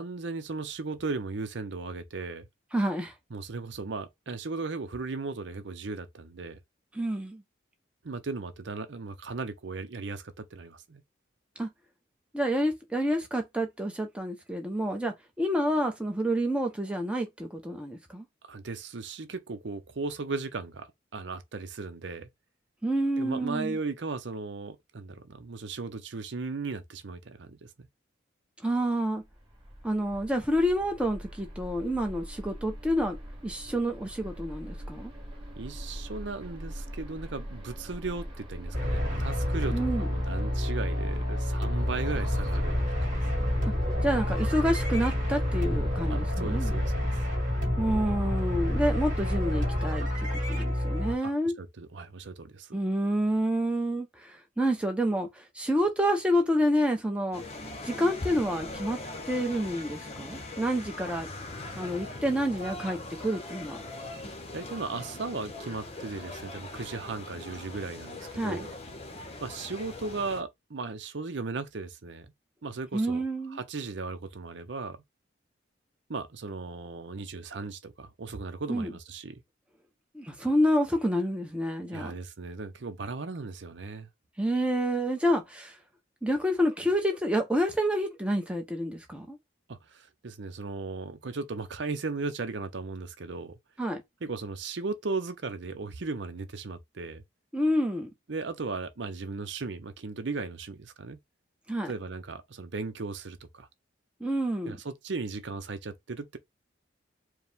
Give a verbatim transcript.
完全にその仕事よりも優先度を上げて、はい。もうそれこそ、まあ、え仕事が結構フルリモートで結構自由だったんで、うん。まあ、っていうのもあって、だなまあ、かなりこうやりやりやすかったってなりますね。あ、じゃあ、やりやりやすかったっておっしゃったんですけれども、じゃあ、今はそのフルリモートじゃないっていうことなんですか？あ、ですし、結構こう拘束時間が、あの、あったりするんで、うーてか、ま前ん。よりかはその、なんだろうな、もちろん仕事中心になってしまうみたいな感じですね。ああ、あの、じゃあ、フルリモートの時と今の仕事っていうのは一緒のお仕事なんですか？一緒なんですけど、なんか物量って言ったらいいんですかね。タスク量とかがうん。もう段違いで、さんばいぐらい差があるような感じですね。あ、じゃあ、なんか忙しくなったっていう感じあ、ですかね？そうですそうですそうです。うーん。で、もっとジムに行きたいっていうことなんですよあ、おっしね。ゃるとはい、おっしゃる通りです。うーん。なんでしょう、でも、仕事は仕事でね、その、時間っていうのは決まってるんですか？何時から、あの、行って何時には帰ってくるっていうのは。大体まあ朝は決まっててですね、多分くじはんかじゅうじぐらいなんですけはい。ど、まあ、仕事が、まあ、正直読めなくてですね、まあ、それこうーそん。はちじで終わることもあれば、まあ、そのにじゅうさんじとか遅くなることもありうん。ますし、あ、そんな遅くなるんですね、じいやゃあ。ですね、だから結構バラバラなんですよね。へえ、じゃあ、逆にその休日、いや、お休みの日って何されてるんですか？あ、ですね、その、これちょっとまあ改善の余地ありかなとは思うんですけど、はい。結構その仕事疲れでお昼まで寝てしまって、うん。で、あとはまあ自分の趣味、まあ筋トレ以外の趣味ですかね。はい。例えばなんかその勉強するとか、うん。なんかそっちに時間を割いちゃってるって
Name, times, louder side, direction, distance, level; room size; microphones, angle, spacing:
voice 1, 0.0-2.5 3.3-6.6 8.0-11.0 18.4-22.3 23.2-27.9 35.6-43.1 46.1-47.2 51.2-52.8 64.5-68.7 69.4-72.3 72.6-73.2 73.5-75.0 76.1-79.4 81.9-84.1 89.7-93.6 94.2-97.2 98.3-101.2 101.9-103.7 104.6-106.4, right 3 dB, 65° right, 0.7 m, -36 dB
voice 2, 2.7-3.1 7.0-7.4 11.6-11.7 12.3-18.2 22.8-23.7 28.6-29.2 29.8-33.2 33.4-35.1 39.7-40.1 44.0-46.8 47.8-50.1 50.5-51.5 52.7-57.4 57.8-59.0 59.3-61.3 61.7-63.8 68.4-68.6 72.9-73.6 78.7-78.9 80.1-82.1 84.4-85.7 86.2-89.4 93.8-94.0 97.5-98.1 101.7-101.9 104.2-104.8, equal, 5° right, 0.8 m, -28 dB
sound 1, 29.2-46.2, equal, 25° right, 1.4 m, -41 dB
Space Ambience, 38.7-51.2, left 1 dB, 45° right, 2.0 m, -28 dB
sound 2, 57.3-70.4, left 2 dB, 30° left, 0.8 m, -41 dB
4.7 x 2.2 x 3.4 m
head